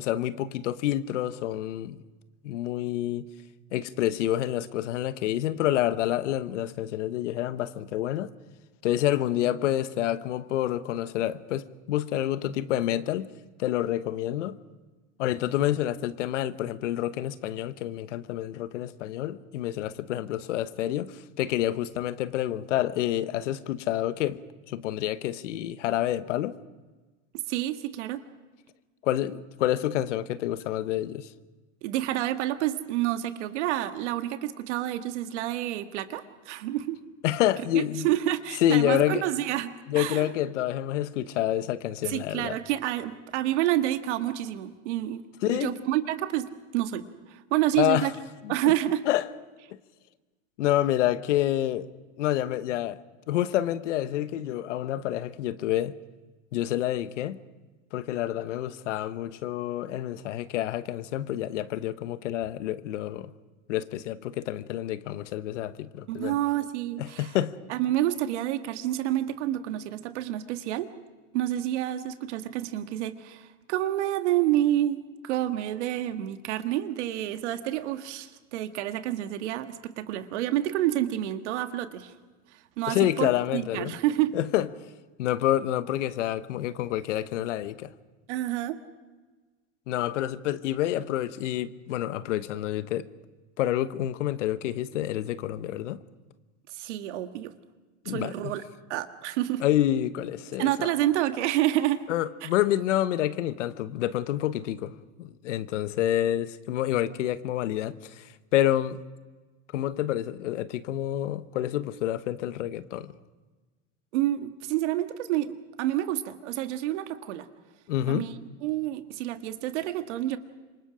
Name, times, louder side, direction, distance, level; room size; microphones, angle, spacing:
voice 1, 0.0-2.0 2.4-3.3 3.7-8.3 8.8-13.3 13.6-14.6 15.2-24.4 24.7-26.5 29.0-31.3 37.2-38.1 38.6-39.2 39.9-42.6 45.4-45.8 47.8-48.1 48.4-48.5 49.1-49.3 49.7-49.8 50.6-51.9 52.2-53.0 53.3-56.0 56.5-57.4 57.9-63.3 63.7-66.4 67.0-67.6 82.9-84.0 84.3-84.7 85.2-87.9 89.9-93.1 93.6-96.0 98.0-98.5 99.6-100.9 102.1-109.0 109.7-113.1 117.9-118.3, left 13 dB, 80° left, 1.2 m, -28 dB
voice 2, 27.5-28.2 31.8-37.0 37.7-40.3 42.0-45.2 45.5-48.1 48.5-49.0 66.1-67.3 67.7-70.9 71.3-82.1 82.8-83.3 83.5-84.3 88.3-88.8 96.7-97.5 98.0-98.6 98.9-99.6 100.6-102.0 102.4-102.5 114.1-117.5 118.1-118.3 118.6-120.4, right 13 dB, 70° right, 1.7 m, -28 dB
27.0 x 24.0 x 5.1 m
supercardioid pair, 115°, 36 cm